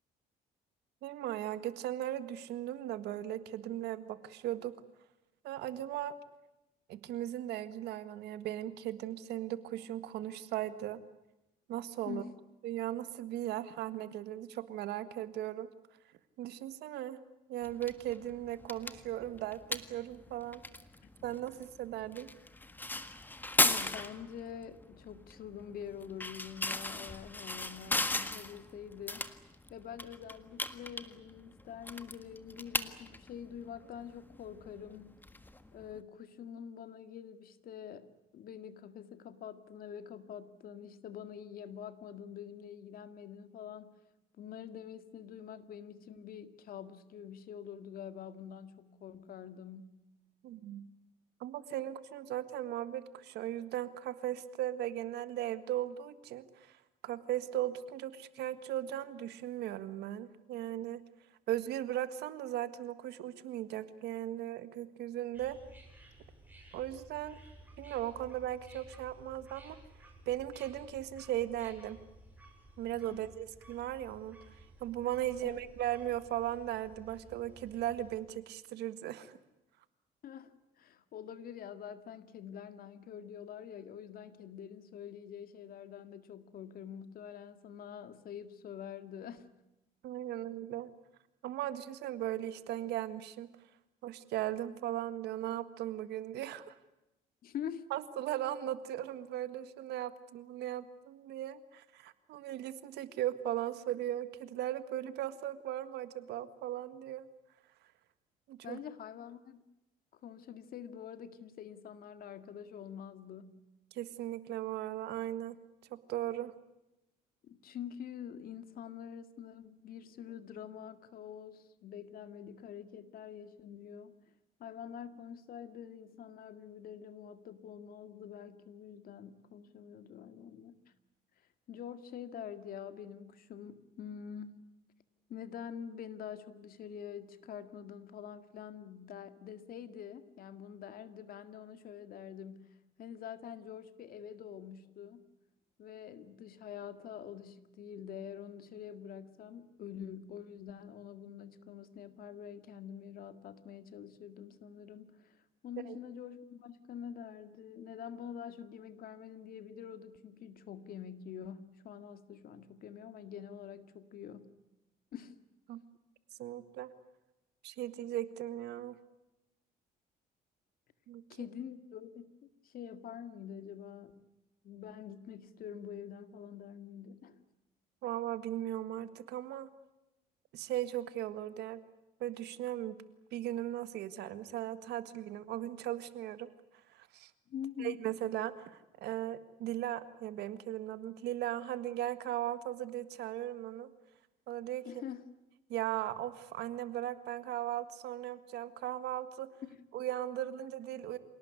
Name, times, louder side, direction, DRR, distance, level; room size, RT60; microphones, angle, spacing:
voice 1, 1.0-4.7 5.4-6.2 6.9-11.0 11.7-12.3 12.6-15.7 16.4-17.2 17.5-20.6 21.2-22.3 50.4-50.9 51.4-56.8 57.0-61.0 61.5-65.6 66.7-67.4 67.8-69.8 70.3-72.0 72.8-74.4 74.8-79.3 90.0-90.9 91.4-93.5 94.0-96.7 97.9-107.3 108.5-108.8 113.9-115.6 115.9-116.5 155.9-156.0 165.7-165.8 166.4-166.9 167.6-169.0 171.1-171.5 178.0-179.7 180.5-181.8 182.2-183.0 183.3-186.5 186.9-187.3 187.8-193.9 194.5-194.9 195.7-199.5 199.9-201.2, right 13 dB, 80° right, 12 dB, 1.8 m, -37 dB
sound 1, 17.6-36.0, left 2 dB, 10° left, 1.6 m, -38 dB
voice 2, 23.6-29.3 29.7-35.2 35.7-44.0 44.4-50.0 72.9-73.2 75.4-75.6 80.2-89.5 97.4-97.9 108.6-109.6 110.2-113.6 117.4-124.2 124.6-130.8 131.7-134.7 135.3-145.2 145.8-155.4 155.6-164.5 165.1-165.4 171.3-172.3 172.6-174.1 174.6-177.4 187.5-188.0 194.9-195.3 199.6-199.8, left 8 dB, 60° left, 11 dB, 2.0 m, -46 dB
sound 2, 65.3-78.2, right 1 dB, 10° right, 6.9 m, -56 dB
27.5 x 18.5 x 9.7 m, 0.94 s
cardioid pair, 110°, 17 cm